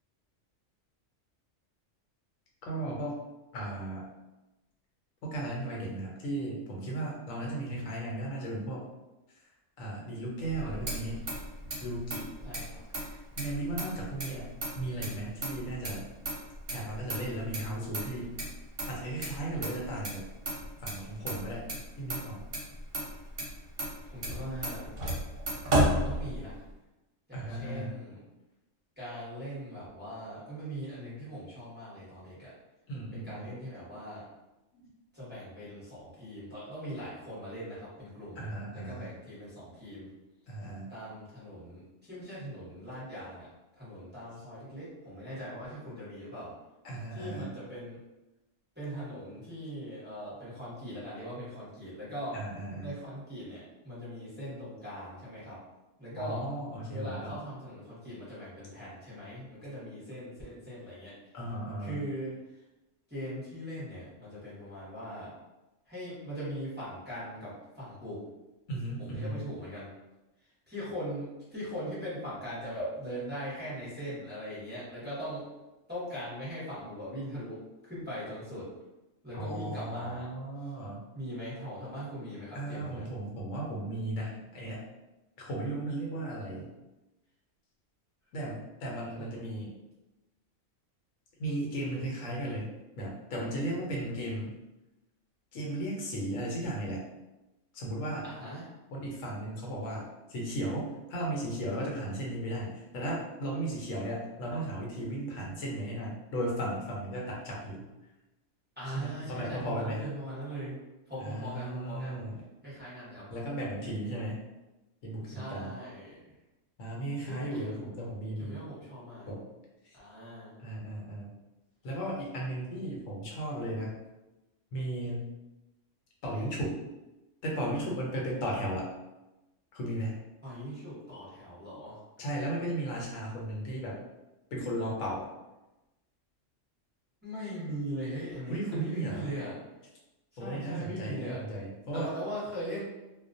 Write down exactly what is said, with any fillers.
ก็พวกอ่าพวกการละเล่นวัยเด็กนะครับที่ผมคิดว่าเราน่าจะมีคล้ายๆกันก็น่าจะเป็นพวกอ่าดีลูกแก้วอะไรพวกนี้ยูกิใช่ครับแนวนี้ว่านอกจากพวกนี้มีอะไรอีกไหมที่น่าจะอย่างเราน่าจะเล่นแล้วมีเฮาส์ซูที่อาจจะคล้ายๆกันหรือว่าจะต่างจากฝั่งของผมก็ได้ที่นึกออกผมว่าต้องมีนะอย่างเช่นการเล่นแบบว่าก็มันมีอันนึงที่ผมชอบมากเลยตอนเด็กอ่ะอืมเป็นการเล่นที่แบบว่าจะแบ่งเป็นสองทีมตอนต้องมีหลายคนมาเล่นนะครับเป็นกลุ่มอ่าฮะอ่าฮะแล้วก็แบ่งทีมเป็นสองทีมอ่าอ่าตามถนนที่ไม่ใช่ถนนลาดยางอ่ะถนนตามซอยเล็กๆผมไม่แน่ใจว่าที่คุณจะมีหรือเปล่าอ่าที่อ่ามันจะเป็นเป็นถนนที่เอ่อเป็นคอนกรีตแล้วกันเรียกว่าเป็นคอนกรีตแล้วก็อ่าอ่าอ่าในคอนกรีตเนี่ยมันจะมีเส้นตรงกลางใช่ไหมครับแล้วก็อ๋อโอเคเวลาเขาทำถนนคอนกรีตมันจะแบ่งเป็นแผ่นใช่ไหมมันก็จะมีเส้นเส้นเส้นอะไรเงี้ยอ่าอ่าคือเกมที่เล่นเนี่ยมันจะเป็นประมาณว่าให้มันจะมีฝั่งกันกับฝั่งบุกอือฮึผมอือฮึเรียกไม่ถูกเหมือนกันที่คนที่คนที่เป็นฝั่งกันจะแบบเดินได้แค่ในเส้นอะไรอย่างเงี้ยแล้วก็ต้องต้องการไม่ให้ฝั่งบุกอะวิ่งทะลุขึ้นไปจนสุดแล้วอ๋อ ก็วิ่งกลับมามีไหมแถวแถวบ้านคุณมีไหมครัอ่าบเกมพวกเนี้ย ผมผมผมว่าผมมีนะไอเนี้ยผมไม่รู้มันเรียกว่าอะไรแต่แต่มันมันจะมีมีอีกเกมหนึ่งคล้ายๆกันเลยแบบแต่มันจะเรียกว่าเป็นเกมเกมเรียกสีอะไรสักอย่างนี่แหละสมมุติว่าอ่ะฮะคนอีกฝั่งหนึ่งเขาบอกว่าสีเขียวถ้าเรามีสีเขียวเราก็จะผ่านเส้นนี้ไปได้แต่ถ้าเราไม่มีสีเขียวเนี่ยเราต้องหาวิธีวิ่งผ่านเส้นนี้ให้ได้โดยฝั่งฝั่งหนึงก็ตัดจับอยู่อ่าเข้าใจใช่ใช่ประพอๆกันไหมมาณนั้นเลยประมาณนั้นเลยพออ่พอพอกันพอพอากันคล้ายๆกันครับแล้วก็แบ่งเป็นทีมใช่ไหมทีมบุกทีใชมกัน่อ่ามีคล้ายอยู่ซึ่งเกมแต่ผมแต่ผมมีมีเกมนี้ผมชอบมากกด อ่าอ่าอ่าอ่าแล้วก็อีกอันหนึงที่ผมชอบเลยนะมีเป่ายิงฉุบแต่เป่ายิงฉุบมันเป็นเป็นต่อแถวอะคุณมีไหมฝ่ายยิ่งฉุบต่อแถวเหรอใช่แล้วมันก็จะมีราชาคนหนึ่งที่แบบเป็นคนรอเป่าอะไม่มีเลยเฮ้ยอันนี้เฮ้ยคุอันนี้ไม่ณไม่มีเหรอมีเลยอ่ะโอ้ใช่ใช่น่าสนใจไม่มีเลยอ่ะน่าสนใจเพราะว่าแต่ว่าแต่ว่าเคยเล่น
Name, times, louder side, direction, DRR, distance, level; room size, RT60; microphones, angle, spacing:
voice 1, 2.6-3.2 3.5-4.1 5.2-8.9 9.8-11.2 11.8-12.3 12.9-13.1 13.4-16.0 16.7-18.4 18.9-20.2 20.8-21.7 22.0-22.4 27.3-28.0 32.9-33.5 38.4-39.1 40.5-40.9 46.8-47.5 52.3-53.0 56.2-57.4 61.3-62.0 68.7-69.5 79.3-81.0 82.5-84.8 85.4-86.7 88.3-89.7 91.4-94.6 95.5-97.0 97.7-98.2 98.9-107.9 108.9-110.0 111.2-112.4 113.3-114.4 115.0-115.7 116.8-118.6 119.3-119.4 120.6-121.3 121.8-124.0 124.7-125.3 126.2-126.8 127.4-128.9 129.7-130.2 132.2-134.0 134.5-135.3 138.5-139.3 140.4-142.1, right 1 dB, 85° left, -2 dB, 1.1 m, -35 dB
Motor vehicle (road), 10.4-26.7, right 1 dB, 45° right, 0.8 m, -35 dB
voice 2, 12.4-12.8 24.1-24.9 25.9-26.5 27.3-28.3 29.0-32.5 33.1-34.2 35.1-40.1 40.9-43.5 43.8-46.5 47.1-48.0 48.8-52.4 52.8-55.6 56.0-56.4 56.9-61.1 61.8-62.4 63.1-65.3 65.9-68.2 69.0-69.9 70.7-75.5 75.9-78.7 79.2-80.3 80.6-80.7 81.1-83.1 89.2-89.3 98.2-98.7 108.8-110.8 111.1-112.2 112.6-113.3 115.2-116.3 117.3-117.8 118.4-119.3 119.9-120.5 130.4-132.0 137.2-139.6 140.3-141.4 141.9-142.8, equal, 10° right, -10 dB, 0.7 m, -40 dB
2.3 x 2.2 x 2.5 m, 1.0 s
omnidirectional pair, 1.3 m